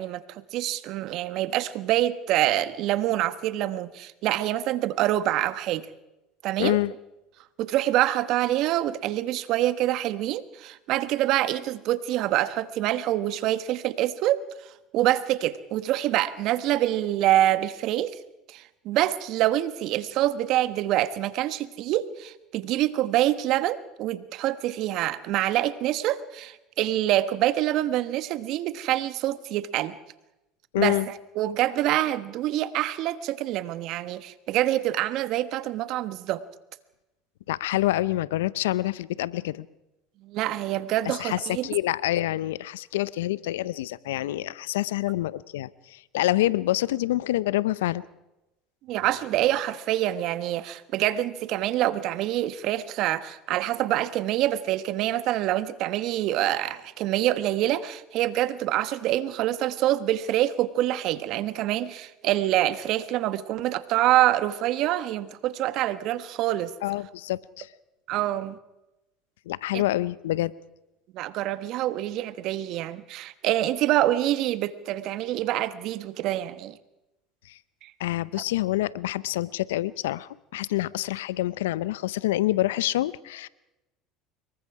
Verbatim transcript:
ما تحطيش م- يعني ما يبقاش كوباية آه، ليمون، عصير ليمون، لا هي مثلا تبقى ربع او حاجة. تمام. امم. وتروحي بقى حاطاه عليها وتقلبي شوية كده حلوين. بعد كده بقى ايه تظبطيها بقى، تحطي ملح وشوية فلفل اسود وبس كده. وتروحي بقى نازلة بال بالفراخ. بس لو انتي الصوص بتاعك دلوقتي ما كانش تقيل، بتجيبي كوباية لبن وتحطي فيها معلقة نشا. ال- كوباية اللبن بالنشا دي بتخلي الصوص يتقل. بس. امم. وبجد بقى هتدوقي احلى تشيكن ليمون يعني. بجد هي بتبقى عاملة زي بتاعة المطعم بالظبط. لا حلوة قوي، ما جربتش اعملها في البيت قبل كده. لا هي بجد بس خطيرة. حاساكي، لا يعني حاساكي قلتيها لي بطريقة لذيذة، فيعني حاساها سهلة لما قلتيها. لا لو هي بالبساطة دي ممكن اجربها فعلا. هي عشر دقايق حرفيا يعني. بجد انت كمان لو بتعملي الفراخ على حسب بقى الكمية، بس هي الكمية مثلا لو انت بتعملي آه، كمية قليلة، هي بجد بتبقى عشر دقايق مخلصة الصوص بالفراخ وبكل حاجة. لأن كمان ال- الفراخ لما بتكون متقطعة رفيع هي مبتاخدش وقت على الجريل خالص. اه بالظبط. اه. لا حلوة قوي بجد. لا جربيها وقولي لي هتدعي يعني. آه انت بقى قولي لي بت بتعملي ايه بقى جديد وكده يعني. آه بصي، هو انا بحب السندوتشات قوي بصراحة، بحس انها اسرع حاجة ممكن اعملها، خاصة اني بروح الشغل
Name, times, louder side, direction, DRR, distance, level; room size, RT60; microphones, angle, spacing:
voice 1, 0.0-5.9 6.4-6.8 7.6-14.4 14.9-18.1 18.5-29.9 30.8-36.4 40.2-41.6 48.9-66.7 68.1-68.6 69.7-69.8 71.1-76.7 77.8-77.9, right 14 dB, 60° right, 14 dB, 1.3 m, -26 dB
voice 2, 6.6-6.9 30.7-31.1 37.5-39.7 41.1-48.0 66.8-67.7 69.5-70.5 77.5-77.6 78.0-83.5, left 16 dB, 80° left, 19 dB, 0.7 m, -27 dB
26.0 x 22.5 x 4.9 m, 0.95 s
hypercardioid pair, 75°, 0 cm